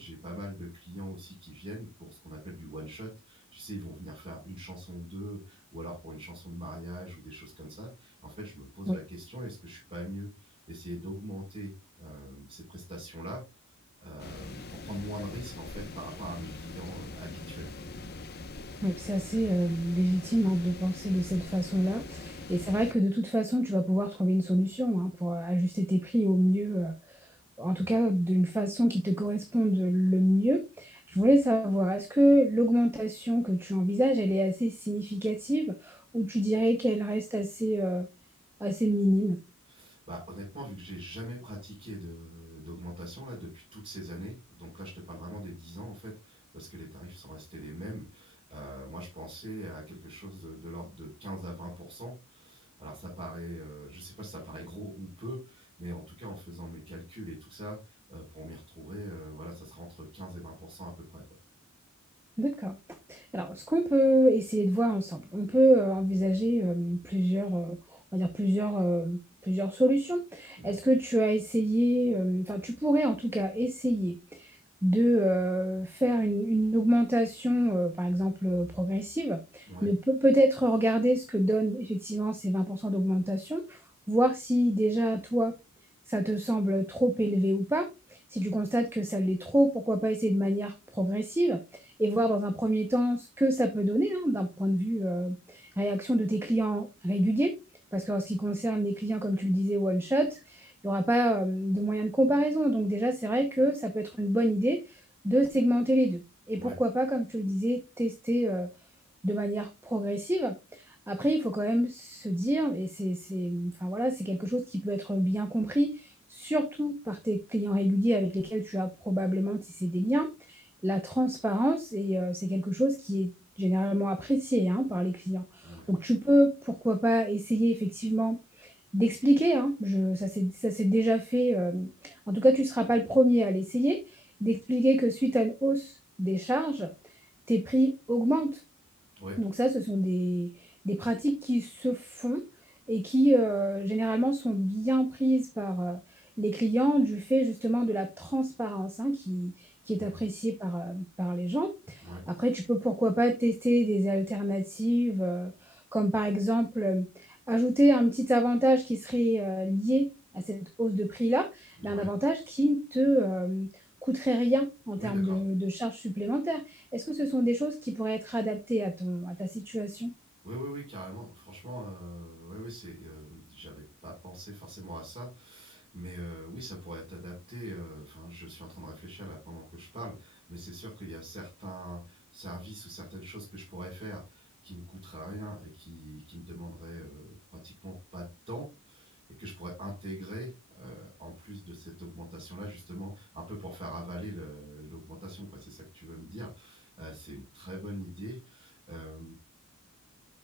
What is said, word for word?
J'ai pas mal de clients aussi qui viennent pour ce qu'on appelle du one shot. Tu sais, ils vont venir faire une chanson ou deux ou alors pour une chanson de mariage ou des choses comme ça. En fait, je me pose la Oui. question, est-ce que je suis pas mieux d'essayer d'augmenter, heu, ces prestations-là, heu, pour prendre moins de risques en fait par rapport à mes clients, heu, habituels? Donc c'est assez, heu, légitime, hein, de penser de cette façon-là et c'est vrai que de toute façon, tu vas pouvoir trouver une solution, hein, pour, heu, ajuster tes prix au mieux, heu, en tout cas d'une façon qui te corresponde le mieux. Je voulais savoir, est-ce que l'augmentation que tu envisages, elle est assez significative ou tu dirais qu'elle reste assez, heu, assez minime? Bah, honnêtement, vu que j'ai jamais pratiqué de d'augmentation là depuis toutes ces années, donc là je te parle vraiment des dix ans en fait, parce que les tarifs sont restés les mêmes. Heu, moi je pensais à quelque chose de de l'ordre de quinze à vingt. Alors ça paraît, heu, je sais pas si ça paraît gros ou peu, mais en tout cas en faisant mes calculs et tout ça, heu, pour m'y retrouver, heu, voilà, ça sera entre quinze et vingt à peu près, quoi. D'accord. Alors, ce qu'on peut essayer de voir ensemble, on peut, heu, envisager, hem, plusieurs, heu, on va dire plusieurs, hem, plusieurs solutions. Est-ce que tu as essayé, hem, enfin, tu pourrais en tout cas essayer de, heu, faire une une augmentation, heu, par exemple, heu, progressive, Ouais, mais peut peut-être regarder ce que donnent effectivement ces vingt d'augmentation, voir si déjà toi, ça te semble trop élevé ou pas. Si tu constates que ça l'est trop, pourquoi pas essayer de manière progressive et voir dans un premier temps ce que ça peut donner, hein, d'un point de vue, heu, réaction de tes clients réguliers. Parce qu'en ce qui concerne les clients, comme tu le disais, one shot, il y aura pas, hem, de moyen de comparaison. Donc déjà, c'est vrai que ça peut être une bonne idée de segmenter les deux et ouais, pourquoi pas, comme tu le disais, tester, heu, de manière progressive. Après, il faut quand même se dire et c'est c'est enfin voilà, c'est quelque chose qui peut être bien compris, surtout par tes clients réguliers avec lesquels tu as probablement tissé des liens. La transparence et heu, c'est quelque chose qui est généralement apprécié, hein, par les clients. ouais, Donc tu peux, pourquoi pas, essayer effectivement d'expliquer, hein, je ça s'est ça s'est déjà fait, hem, en tout cas tu ne seras pas le premier à l'essayer, d'expliquer que suite à une hausse des charges, tes prix augmentent. ouais, Donc ça, ce sont des des pratiques qui se font et qui, heu, généralement sont bien prises par, heu, les clients du fait justement de la transparence, hein, qui qui est mmh, appréciée par, heu, par les gens. ouais, Après, tu peux pourquoi pas tester des alternatives, heu, comme par exemple, hem, ajouter un petit avantage qui serait, heu, lié à cette hausse de prix-là, mais un ouais. avantage qui ne te, hem, coûterait rien en Oui, termes d'accord. de de charges supplémentaires. Est-ce que ce sont des choses qui pourraient être adaptées à ton à ta situation? Oui, oui, oui, carrément. Franchement, heu, oui, oui, c'est, heu, j'avais pas pensé forcément à ça. Mais heu, oui, ça pourrait être adapté, heu, enfin, je suis en train de réfléchir là pendant que je parle, mais c'est sûr qu'il y a certains services ou certaines choses que je pourrais faire qui me coûteraient rien et qui qui me demanderaient, heu, pratiquement pas de temps et que je pourrais intégrer, heu, en plus de cette augmentation-là justement, un peu pour faire avaler le l'augmentation quoi, c'est ça que tu veux me dire? Heu, c'est une très bonne idée. Hem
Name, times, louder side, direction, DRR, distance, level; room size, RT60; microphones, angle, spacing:
voice 1, 0.0-11.7 12.0-13.4 14.0-17.7 27.8-27.9 31.1-31.3 39.7-61.2 70.5-70.7 79.7-79.9 106.6-106.8 125.6-125.9 139.2-139.4 150.0-150.2 152.0-152.2 161.8-162.1 165.0-165.4 169.3-169.4 170.4-199.3, equal, 30° right, -5 dB, 5.2 m, -42 dB
sound 1, 14.2-22.9, left 2 dB, 50° left, 1.1 m, -43 dB
voice 2, 18.8-27.3 27.6-38.1 38.6-39.4 62.4-62.8 63.1-83.8 84.1-85.5 86.1-97.5 97.9-108.7 109.2-137.2 137.5-138.6 139.4-142.4 142.9-160.1 160.3-163.7 164.0-170.1, equal, 10° right, 6 dB, 0.9 m, -27 dB
11.0 x 7.2 x 2.4 m, 0.26 s
head